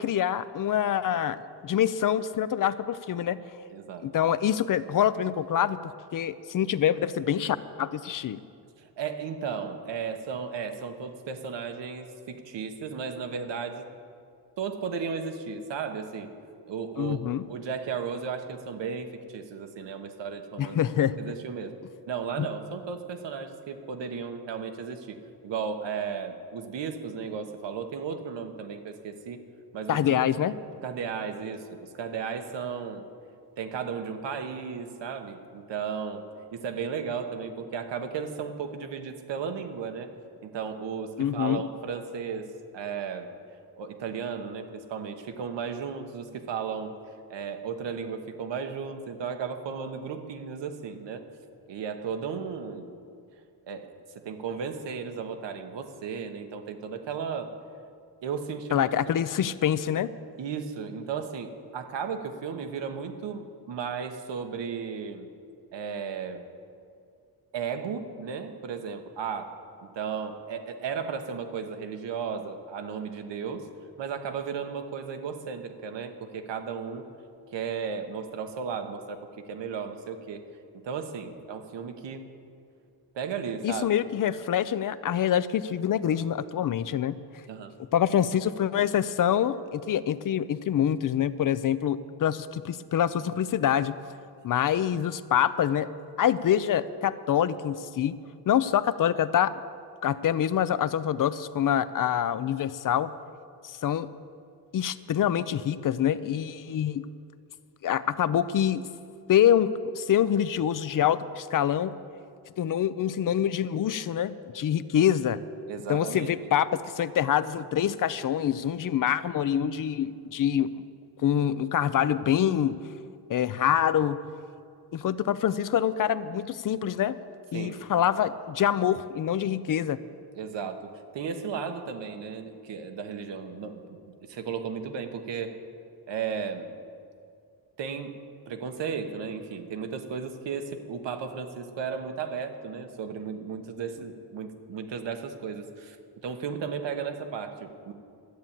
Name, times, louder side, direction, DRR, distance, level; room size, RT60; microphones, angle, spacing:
voice 1, 0.0-1.4 1.6-3.4 4.0-5.8 6.1-8.4 17.0-17.4 20.6-21.1 22.4-22.5 29.9-30.5 41.2-41.6 58.7-60.1 83.6-87.2 87.9-93.9 94.4-95.9 96.2-98.2 98.5-99.5 100.0-103.1 103.8-104.1 104.7-107.0 107.8-108.9 109.3-111.9 112.6-115.4 115.9-120.7 121.2-122.8 123.3-124.2 124.9-127.2 127.5-130.0, left 10 dB, 50° left, 15 dB, 0.5 m, -25 dB
voice 2, 3.7-4.1 8.8-13.8 14.6-16.3 16.7-17.2 17.5-20.8 21.2-21.7 22.1-25.2 25.4-29.4 29.7-30.2 30.8-33.0 33.6-36.2 36.5-40.1 40.4-42.5 42.7-43.3 43.8-46.9 47.3-51.2 51.7-52.9 53.7-57.5 58.2-58.9 60.4-65.3 65.7-66.4 67.5-69.6 69.9-73.7 74.0-77.1 77.5-80.4 80.8-82.2 83.1-84.0 87.5-87.7 115.7-116.3 127.5-127.8 130.3-135.5 136.1-136.7 137.8-138.2 138.5-147.9, right 6 dB, 90° right, 6 dB, 1.3 m, -35 dB
13.0 x 8.4 x 9.0 m, 2.3 s
wide cardioid pair, 160°, 42 cm